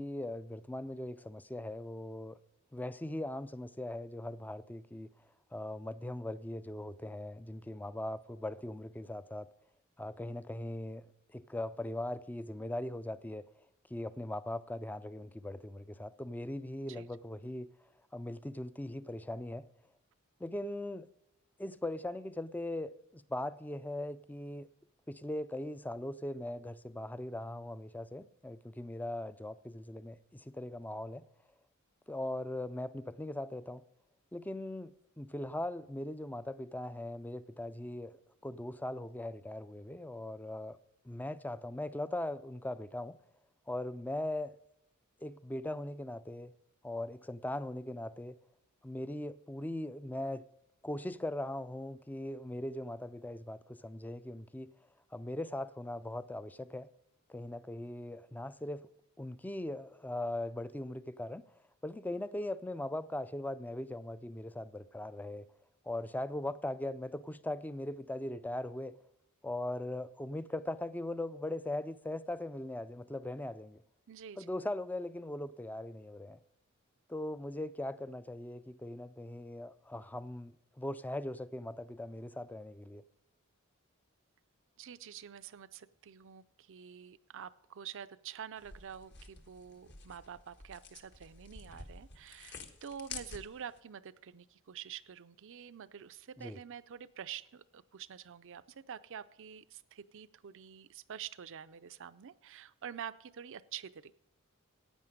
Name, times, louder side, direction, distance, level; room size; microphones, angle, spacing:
voice 1, 0.0-2.4 2.7-5.1 5.5-9.5 10.0-13.5 13.9-17.7 18.1-19.7 20.4-21.1 21.6-24.7 25.1-31.3 32.1-33.8 34.3-40.8 41.0-43.2 43.7-44.6 45.2-46.5 46.8-48.4 48.8-50.5 50.8-54.7 55.1-56.9 57.3-58.9 59.2-61.4 61.8-65.5 65.8-69.0 69.4-73.8 74.4-76.4 77.1-83.0 96.4-96.6, left 1 dB, 10° left, 0.4 m, -40 dB
voice 2, 74.1-74.5 84.8-104.1, right 8 dB, 65° right, 0.5 m, -47 dB
sound 1, 88.6-93.8, left 4 dB, 55° left, 1.3 m, -50 dB
15.5 x 9.2 x 5.1 m
head